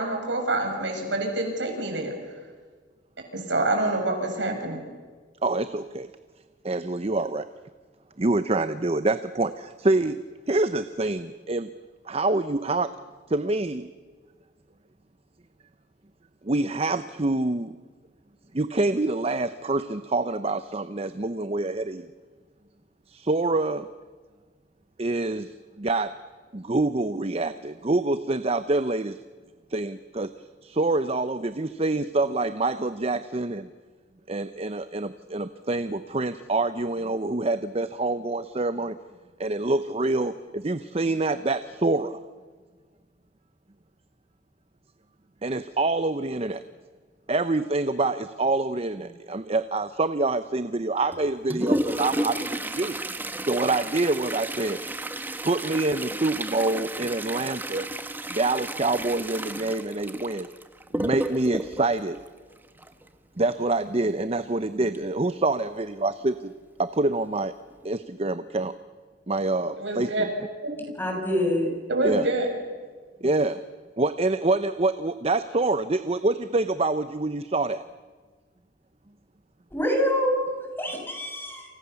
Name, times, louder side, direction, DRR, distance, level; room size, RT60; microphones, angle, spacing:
voice 1, 0.0-2.1 3.3-4.8 69.8-70.3 70.6-70.7 71.9-72.5, right 2 dB, 80° right, 3 dB, 6.9 m, -26 dB
voice 2, 5.4-6.1 6.6-7.5 8.2-10.2 10.5-11.7 12.1-12.9 13.3-13.9 16.4-17.7 18.5-22.1 23.1-23.9 25.0-25.5 25.8-26.2 26.5-29.2 29.7-30.3 30.6-33.7 34.3-39.0 39.4-42.2 45.4-46.6 47.3-53.1 53.4-54.8 55.4-57.9 58.3-60.5 60.9-62.2 63.4-66.5 66.8-67.5 67.8-68.7 69.3-70.3 72.0-72.3 73.2-73.6 74.0-77.8, right 2 dB, 35° right, 12 dB, 0.8 m, -26 dB
Toilet flush, 51.1-63.1 64.9-65.0 65.4-65.5 66.3-66.4 67.0-67.3 67.7-67.9, right 1 dB, 10° right, 1.2 m, -32 dB
voice 3, 71.0-71.7 79.7-80.4 80.8-81.6, equal, 10° left, 2 dB, 6.9 m, -25 dB
29.5 x 28.0 x 7.1 m, 1.5 s
head